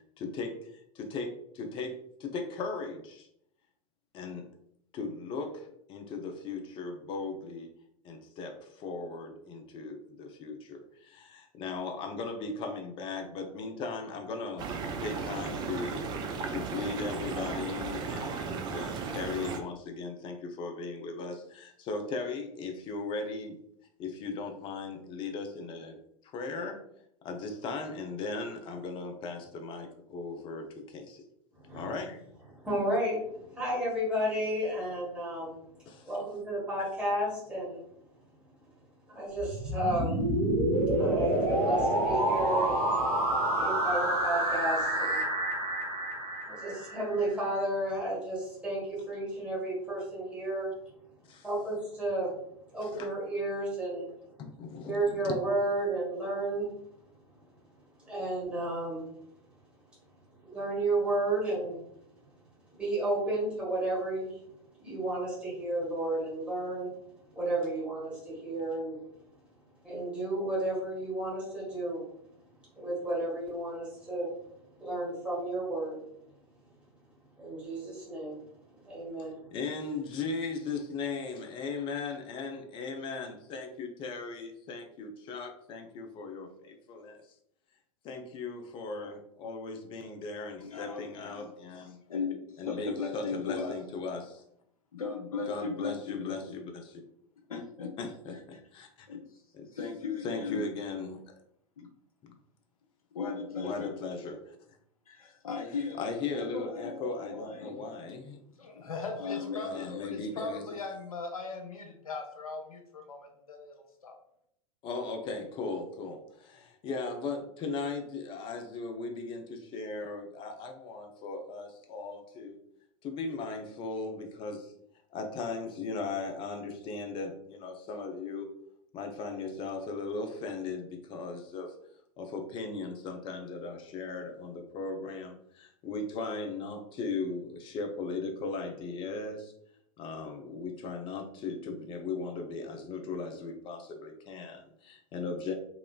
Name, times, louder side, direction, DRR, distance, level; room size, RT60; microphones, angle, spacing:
voice 1, 0.2-3.3 4.1-4.5 4.9-7.7 8.0-23.6 24.0-26.8 27.2-31.2 31.7-32.2 35.9-36.1 36.8-36.9 51.3-51.5 52.8-53.1 54.4-55.4 79.5-87.2 88.0-92.0 92.6-94.4 95.5-97.0 98.0-98.3 98.7-99.1 99.5-99.7 100.2-101.3 102.2-102.3 103.6-104.6 105.9-108.9 109.6-110.6 114.8-122.6 123.0-124.7 125.1-128.5 128.9-131.7 132.2-139.5 140.0-145.5, left 4 dB, 30° left, 5 dB, 0.5 m, -38 dB
sound 1, 14.6-19.6, right 5 dB, 25° right, 0.4 m, -35 dB
voice 2, 31.6-31.9 32.5-35.6 36.0-37.8 39.1-40.2 40.9-42.8 43.6-45.2 46.5-50.7 51.4-52.3 52.7-54.1 54.8-56.7 58.0-59.1 60.4-61.8 62.8-64.4 64.8-66.9 67.3-69.0 69.8-72.1 72.7-74.3 74.8-76.0 77.4-78.4 78.8-79.5, right 1 dB, 5° right, -7 dB, 1.5 m, -32 dB
sound 2, 39.4-47.3, right 1 dB, 85° right, 1.3 m, -28 dB
voice 3, 90.6-91.5 92.1-93.7 94.9-96.2 97.5-97.9 99.1-99.4 99.7-100.7 101.8-101.9 103.1-103.9 105.1-107.9 108.6-113.2 113.5-113.7 114.0-114.2, left 4 dB, 75° left, 3 dB, 0.7 m, -37 dB
3.1 x 3.0 x 2.3 m, 0.72 s
figure-of-eight pair, 95°, 19 cm